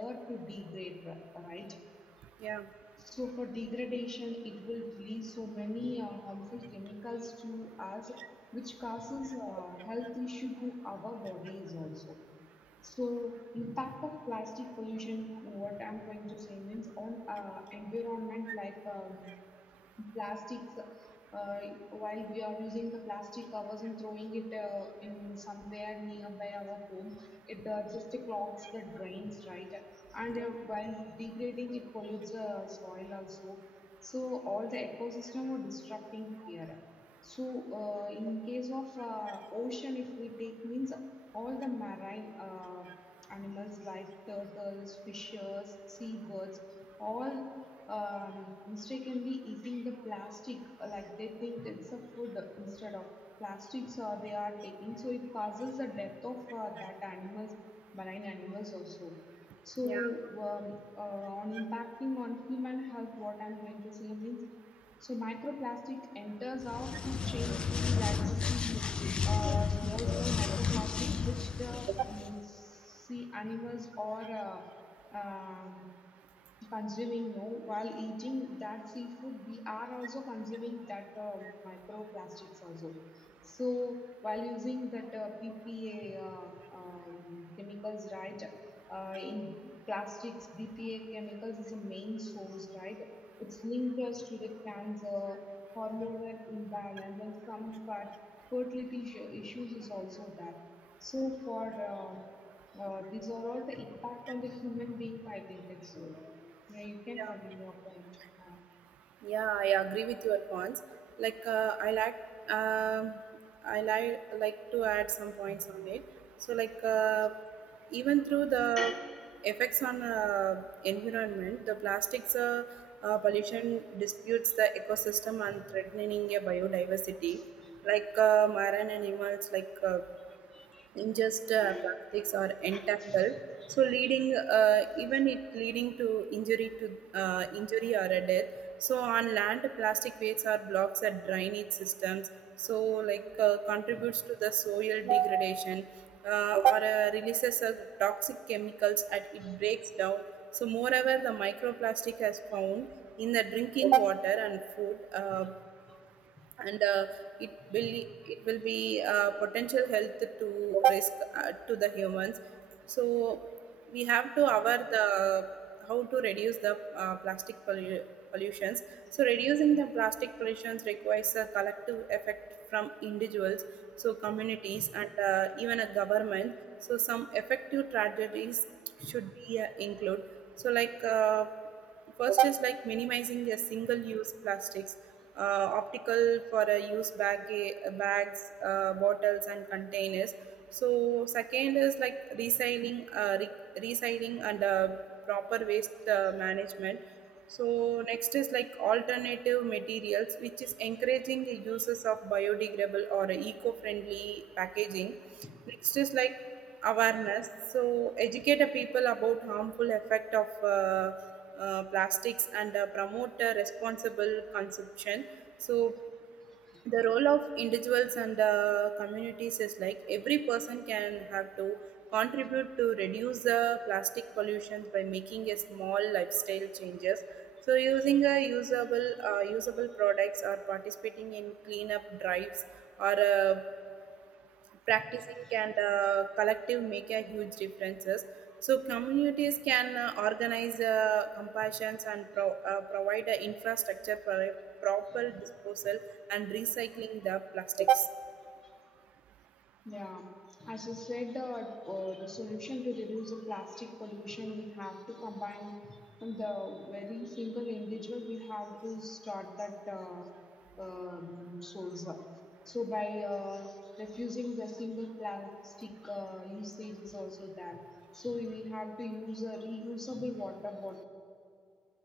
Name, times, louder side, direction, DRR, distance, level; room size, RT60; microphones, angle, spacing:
voice 1, 0.0-1.8 3.0-8.2 8.5-12.2 12.8-19.3 20.1-20.9 21.3-29.8 30.1-33.6 34.0-36.8 37.2-41.0 41.3-42.9 43.3-46.6 47.0-47.5 47.9-53.1 53.4-57.5 57.9-59.2 59.7-64.5 65.0-68.9 69.2-74.7 75.1-75.9 76.7-88.5 88.9-93.1 93.4-95.4 95.7-98.1 98.5-100.6 101.0-102.2 102.7-108.1 108.4-108.6 115.5-115.6 118.8-119.0 125.5-125.6 127.3-127.4 130.5-130.9 131.6-131.9 132.7-133.2 149.4-149.5 155.9-156.0 156.4-156.5 157.6-157.8 174.7-174.8 179.0-179.1 201.7-201.8 205.4-205.5 216.7-216.8 235.5-235.6 249.9-250.3 250.6-260.3 260.8-262.2 262.7-267.8 268.1-271.0, left 2 dB, 20° left, 2 dB, 1.8 m, -40 dB
sound 1, 66.6-72.3, left 5 dB, 45° left, 0.3 m, -33 dB
voice 2, 109.2-110.8 111.2-112.1 112.5-113.1 113.6-116.0 116.5-117.3 117.9-118.9 119.4-122.6 123.0-127.4 127.8-130.0 131.0-133.4 133.8-138.5 138.8-142.3 142.6-145.8 146.2-150.2 150.6-152.9 153.2-155.5 156.6-157.1 157.4-162.3 163.0-163.4 163.9-165.5 165.9-167.4 167.7-168.0 168.3-168.8 169.2-172.4 172.7-173.6 174.0-176.5 176.9-178.6 179.1-180.2 180.6-181.5 182.2-184.9 185.4-188.3 188.6-190.3 190.8-193.5 193.7-195.0 195.3-197.0 197.6-205.1 205.7-206.3 206.8-207.5 207.7-211.1 211.6-215.3 215.7-215.9 216.9-221.8 222.1-227.2 227.7-232.5 233.0-233.6 234.9-238.2 238.6-244.5 244.8-246.0 246.3-248.1, right 11 dB, 75° right, 16 dB, 0.4 m, -31 dB
13.5 x 7.3 x 9.0 m, 2.3 s
hypercardioid pair, 50°, 2 cm